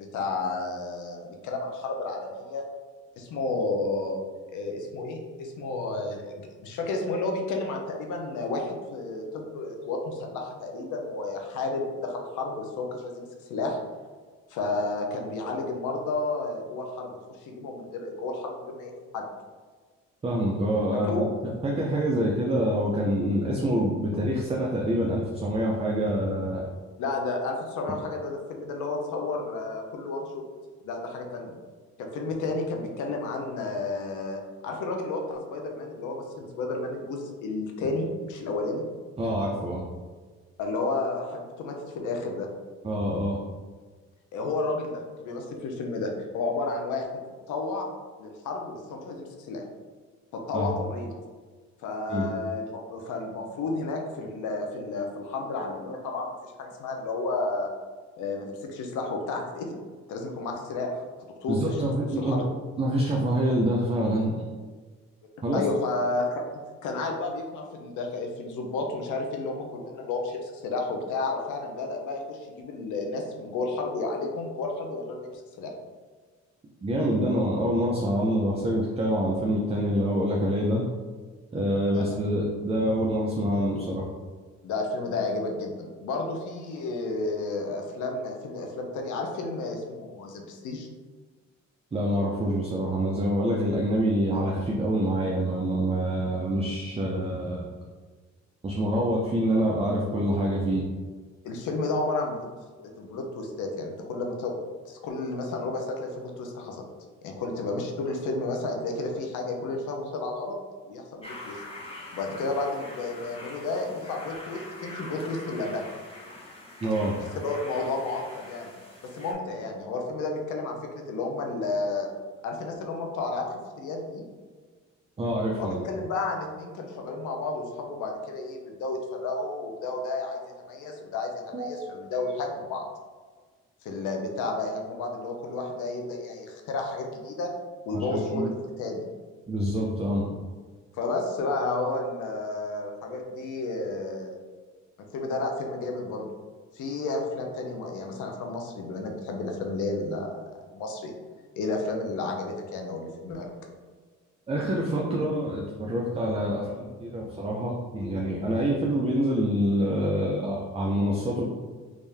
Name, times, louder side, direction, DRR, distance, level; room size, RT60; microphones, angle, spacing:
voice 1, 0.1-2.7 3.2-4.2 4.5-13.8 14.5-19.3 20.9-21.3 27.0-30.4 30.8-31.6 32.0-38.9 40.6-42.5 44.3-47.2 47.5-47.9 48.2-49.6 50.3-51.1 51.8-57.7 58.2-59.8 60.1-60.9 61.4-61.8 62.2-62.4 65.5-66.4 66.8-75.7 81.8-82.0 84.6-90.9 101.4-102.5 102.8-104.5 104.8-106.8 107.2-110.6 110.9-111.6 112.1-115.8 117.4-118.7 119.0-122.1 122.4-123.5 123.8-124.2 125.6-130.4 130.7-132.8 133.8-137.5 137.9-139.1 140.9-144.3 145.1-146.3 146.7-150.4 150.7-151.1 151.6-153.5, left 3 dB, 80° left, 2 dB, 0.7 m, -32 dB
voice 2, 20.2-26.7 39.2-39.9 42.8-43.4 50.5-50.7 52.1-52.3 61.5-62.4 62.8-64.5 65.4-65.6 76.8-80.9 81.5-84.1 91.9-97.7 98.6-100.9 116.8-117.2 125.2-125.8 131.5-131.9 137.9-138.5 139.5-140.3 154.5-161.5, equal, 20° right, -2 dB, 0.5 m, -26 dB
sound 1, 111.2-119.3, left 1 dB, 20° left, 1.1 m, -43 dB
3.6 x 2.6 x 3.3 m, 1.5 s
cardioid pair, 90°, 30 cm